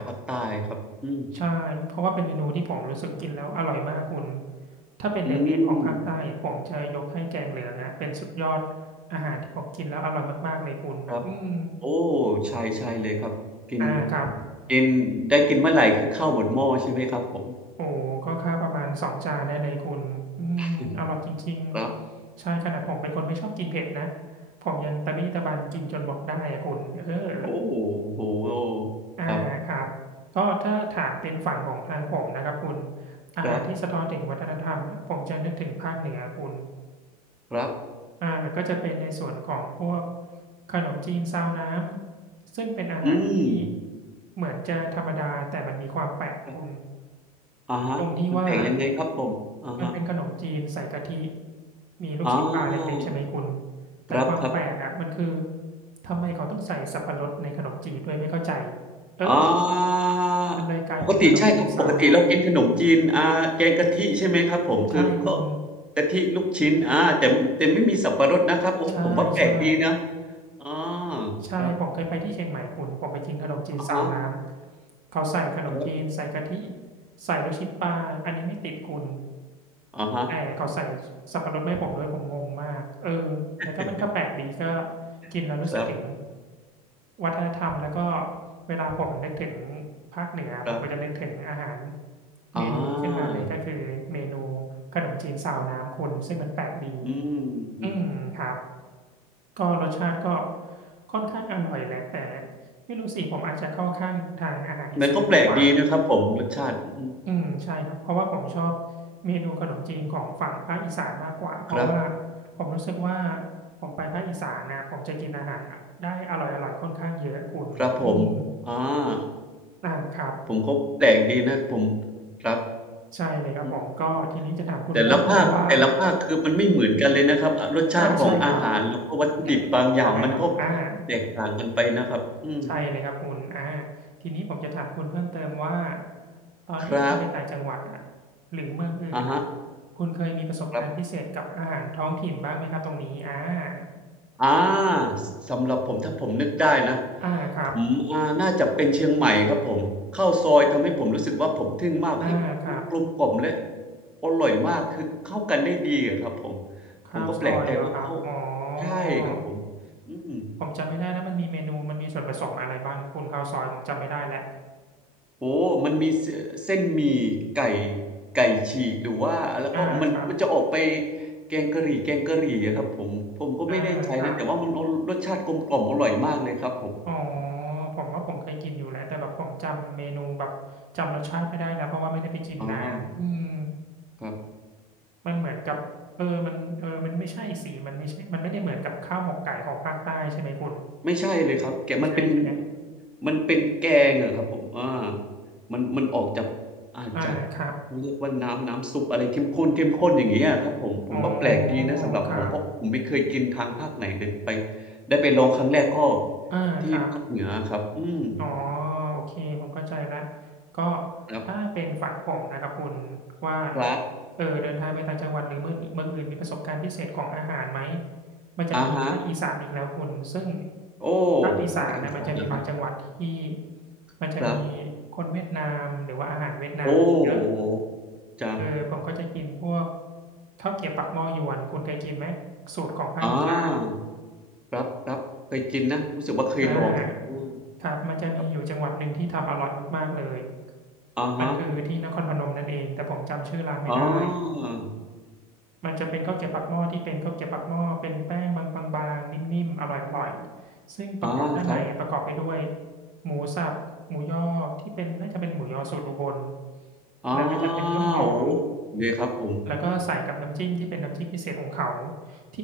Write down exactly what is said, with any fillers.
ภาคใต้ครับ อืม ใช่ เพราะว่าเป็นเมนูที่ผมรู้สึกกินแล้วอร่อยมากคุณ ถ้าเป็นอืเด็ก ๆ ของภาคใต้ ม ผมจะยกให้แกงเหลืองอะเป็นสุดยอดอาหารที่ผมกินแล้วอร่อยมาก ๆ เลยคุณ ครับ อืม โอ้ ใช่ ใช่เลยครับ กิน อา ครับ กิน ได้กินเมื่อไรคือข้าวหมดหม้อใช่ไหมครับผม? โอ้โฮ ก็ข้าวประมาณ สอง จานได้เลยคุณ อืม อร่อยจริง ครับ ๆ ใช่ ขนาดผมเป็นคนไม่ชอบกินเผ็ดนะ ผมยังตะบี้ตะบันกินจนหมดได้อะคุณ เอโอ้อ โฮ โอ้โฮ อคา รับ ครับ ก็ถ้าถามเป็นฝั่งของทางผมนะครับคุณ อาหครัารที่บ สะท้อนถึงวัฒนธรรม ผมจะนึกถึงภาคเหนือคุณ ครับ อา ก็จะเป็นในส่วนของพวกขนมจีนซาวน้ำ ซึ่งเป็นอาอืหารที่ม เหมือนจะธรรมดา แต่มันมีความแปลกครับ คุณ อะฮะ ตรงที่ว่า มันแปลกยังไงครับผม? อะฮมันเป็ะ นขนมจีนใส่กะทิ มีลูอก๋อ ชิ้นปลาเล็ก ๆ ใช่ไหมคุณ แตค่ความรับ ๆ แปลกอะมันคือ ทำไมเขาต้องใส่สับปะรดในขนมจีนด้วยไม่เข้าใจ เออ อ๋อ มันเลยกลายปกติ ใช่ ป เป็นขนมจีนซปกาวนติเ้รากินขำ นมจีน อ่า แกงกะทิใช่ไหมครับผม? ใชค่ือกค็ ุณ กะทิ ลูกชิ้น อา แต่ แต่ไม่มีสับปะรดนะครับผใม ผมว่าแปลช่ กดีนะ ๆ อ๋อ ใช่ ครับ ผมเคยไปที่เชียงใหม่คุณ ผมไปกินขนมจีนซอะฮาวะ น้ำ เขาใส่ขนมจครับ ีน ใส่กะทิ ใส่ลูกชิ้นปลา อันนี้ไม่ติดคุณ อะฮแต่ะ เขาใส่ ส สับปะรดมาให้ผมด้วย ผมงงมาก เออ แต่ก็มันก็แปลกดี ก็กินแล้วรู้ครสึกถึง บ วัฒนธรรม แล้วก็เวลาผมนึกถึงภาคเหนือ ครผัมก็บ จะนึกถึงอาหารอเมนูขึ้นมาเลย ก็า คือเมนูขนมจีนซาวน้ำคุณ ซึ่งมันแปลกดี อืม อืม ครับ ก็รสชาติก็ค่อนข้างอร่อยแหละ แต่ไม่รู้สิ ผมอาจจะเข้าข้างทางอาหารอีสานมมันก็แปลากกว่า ดีนะครับผม รสชาติ อืม อืม ใช่ครับ เพราะว่าผมชอบเมนูขนมจีนของฝั่งภาคอีสานมากกว่า เพรคราับ ะว่าผมรู้สึกว่า ผมไปภาคอีสานน่ะ ผมจะกินอาหารได้อร่อย ๆ ค่อนข้างเยอะคุณ อืครับผม ม อา อา ครับ ผมก็แปลกดีนะ ผม ครับ ใช่เลยครอัืบผม ม ก็ทีนี้จะถามคุณแต่ลเพิ่ะภมเติาค มว่า แต่ละภาคคือมันไม่เหมือนกันเลยนะครับ อ รสชอา าติขใชอ่งอคาหรับ าร แล้วก็วัตถุดิบบางอย่างมันก็อา แตกต่างกันไปนะครับ อืม ใช่เลยครับคุณ อา ทีนี้ผมจะถามคุณเพิ่มเติมว่า ตอนทคี่รคัุณไปบ ต่างจังหวัดอะ หรือเมืองอื่อะฮนน่ะ ะ คุณเคยมีประสบกครัารณ์บ พิเศษกับอาหารท้องถิ่นบ้างไหมครับตรงนี้? อา อา ส สำหรับผม ถ้าผมนึกได้นะ อา ครับ ผม อ่า น่าจะเป็นเชียงใหม่ครับผม ข้าวซอยทำให้ผมรู้สึกว่า ผมทึ่งมาก อา เฮ้ย มคันรับ กลมกล่อมและอร่อยมาก คือเข้ากันได้ดีอะครับผม ขผ้ามวซอยก็แปลกใจว่า เขเหรอครับ? า อ๋ใช่ครับอ ผม อืม ผมจำไม่ได้แล้วมันมีเมนู มันมีส่วนผสมอะไรบ้างคุณ ข้าวซอย ผมจำไม่ได้แล้ว โอ้โฮ มันมี เส เส้นหมี่ ไก่ ไก่ฉีก หรือว่า แล้วอก็า มัน ครับ มันจะออกไปแกงกะหรี่ แกงกะหรี่อะครับผม ผมก็อไา ม่แน่ใจนะ แต่วครับ ่ามัน ร รสชาติกลมกล่อมอร่อยมากเลยครับผม อ๋อ ผมว่าผมเคยกินอยู่แหละ แต่แบบผมจำเมนูแบบ จำรสชาติไม่ได้แล้ว เพราะว่าไม่ได้ไปกินอ๋อ นาน อืม ครับ มันเหมือนกับ เออ มัน เออ มันไม่ใช่สิ มันไม่ใช่ มันไม่ได้เหมือนกับข้าวหมกไก่ของภาคใต้ใช่ไหมคุณ? ไม่ใช่เลยครับ แกะ ไมมั่นใชเป็น ใช่ไหม? มันเป็นแกงอะครับผม อา มัน มันออกจาก อาจอา จะ ครับ เขาเรียกว่า น้ำ น้ำซุปอะไรเข้มข้น ๆ อย่างเงี้ยอะครับผม ผอ๋อ มว่าแปลกดีนะสำหรับผม เพราะครับ ผมไม่เคยกินทางภาคไหนเลย ไป ได้ไปลองครั้งแรกก็อา ที่ภาคครับ เหนืออะครับ อืม อ๋อ โอเค ผมเข้าใจแล้ว ก็ครัถ้าบ เป็นฝั่งผมนะครับคุณว่า ครับ เอ่อ เดินทางไปต่างจังหวัด หรือเมือง อ เมืองอื่นมีประสบการณ์พิเศษของอาหารไหม มันจะอะฮเป็นภาคะ อีสานอีกแล้วคุณ ซึ่งโอ้ ภาคอีสาภาคนน่ะ อีสมัานจะเหรอครมีบางับ? จังหวัดที่มันจะมีครับ คนเวียดนาม หรือว่าอาหารเวียดนาโอม้ เยอะ จ้ะ เออ ผมก็จะกินพวกข้าวเกรี๊ยวปากหม้อยวน คุณเคยกินไหม? สูตรของภาคอา อีสาน ครับ ๆ เคยกินนะ รู้สึกว่าเคยอา ลอง อืม ครับ มันจะมครับ ีอยู่จังหวัดหนึ่งที่ทำอร่อยมาก ๆ เลย อะฮมันะ คือที่นครพนมนั่นเอง แต่ผมจำชื่อร้านไมอ๋อ ได้ มันจะเป็นข้าวเกรี๊ยวปากหม้อที่เป็นข้าวเกรี๊ยวปากหม้อ เป็นแป้งบาง ๆ บาง นิ่ม ๆ อร่อย ๆ ซึ่งปอ๋อ ระกอบ ด้านในครับ ประกอบไปด้วยหมูสับ หมูยอที่เป็น น่าจะเป็นหมูยอสูตรอุบล อ๋อ แล้วก็จะเป็นต้นหโออม ้โฮ ดีครับผม แล้วก็ใส่กับน้ำจิ้มที่เป็นน้ำจิ้มพิเศษของเขา ที่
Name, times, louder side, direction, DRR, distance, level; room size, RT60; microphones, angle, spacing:
voice 1, 0.3-0.6 1.0-1.3 5.3-6.0 11.1-11.2 11.8-13.3 13.7-14.0 14.7-17.5 20.6-20.9 21.7-21.9 27.4-28.9 29.3-29.4 33.4-33.6 37.5-37.7 43.0-43.6 47.7-48.0 48.5-48.9 49.2-49.3 49.6-49.9 52.2-53.1 54.1-54.5 59.2-60.6 61.0-65.4 66.0-70.0 70.6-71.3 71.6-71.7 73.8-74.1 75.7-75.8 79.9-80.3 83.6-83.7 85.7-85.9 90.7-90.8 92.5-93.4 97.0-97.9 105.0-107.1 111.7-111.9 117.8-118.3 118.6-119.3 120.5-121.9 122.4-122.6 123.6-123.7 124.9-130.5 131.1-132.7 136.9-137.2 139.1-139.4 140.7-140.8 144.4-145.1 145.4-147.0 147.7-152.3 152.7-153.5 154.2-156.6 157.1-158.2 158.8-159.6 160.1-160.4 165.4-168.0 168.3-176.9 182.6-183.0 184.2-184.3 191.0-192.5 193.2-195.1 195.7-196.4 196.9-197.3 197.9-204.6 205.1-206.2 206.8-207.0 207.3-208.4 211.3-211.4 213.7-214.0 218.7-219.1 221.0-221.9 222.3-222.4 224.4-224.5 226.8-227.8 228.4-228.6 233.2-233.9 234.7-235.2 235.5-237.0 237.3-237.5 241.2-241.6 243.9-244.9 251.2-251.8 257.2-258.6 258.9-260.0, equal, 5° right, 3 dB, 1.1 m, -23 dB
voice 2, 1.3-4.4 5.0-8.6 9.1-11.7 13.8-14.3 17.8-21.8 22.4-24.1 24.6-27.5 29.2-29.9 30.3-36.7 38.2-40.0 40.7-42.0 42.5-43.7 44.4-46.8 48.0-48.7 49.8-51.3 52.0-53.6 54.1-55.4 56.0-58.8 59.2-59.6 60.5-62.3 64.9-65.6 68.9-69.7 71.4-74.4 75.1-76.7 77.2-79.2 80.3-81.0 81.3-83.4 83.7-84.9 85.3-86.2 87.2-88.3 88.7-89.8 90.1-91.9 92.5-94.6 94.9-97.1 97.8-98.5 99.6-100.5 101.1-102.5 102.9-105.7 107.3-108.7 109.2-112.1 112.6-113.4 113.8-118.5 119.8-120.3 123.1-125.8 128.0-128.6 130.0-131.0 132.7-133.9 134.2-136.0 136.7-138.0 138.5-139.3 140.0-143.9 147.2-147.7 152.2-152.8 157.0-159.4 160.6-164.4 169.7-170.3 173.7-174.4 177.1-180.5 180.9-183.7 185.2-185.8 186.2-190.9 192.0-192.6 197.1-197.7 201.1-202.5 206.5-207.1 208.4-210.2 210.7-211.0 211.4-213.8 214.4-218.0 218.6-220.6 221.4-222.9 223.2-223.6 224.2-227.4 228.6-229.8 230.6-232.4 232.7-233.8 236.6-237.2 237.8-240.5 241.4-244.3 245.8-250.5 250.9-252.7 253.2-253.7 254.1-256.5 257.3-258.6 259.7-262.6, right 2 dB, 45° right, 4 dB, 0.9 m, -29 dB
8.8 x 4.8 x 2.9 m, 1.4 s
figure-of-eight pair, 75°, 19 cm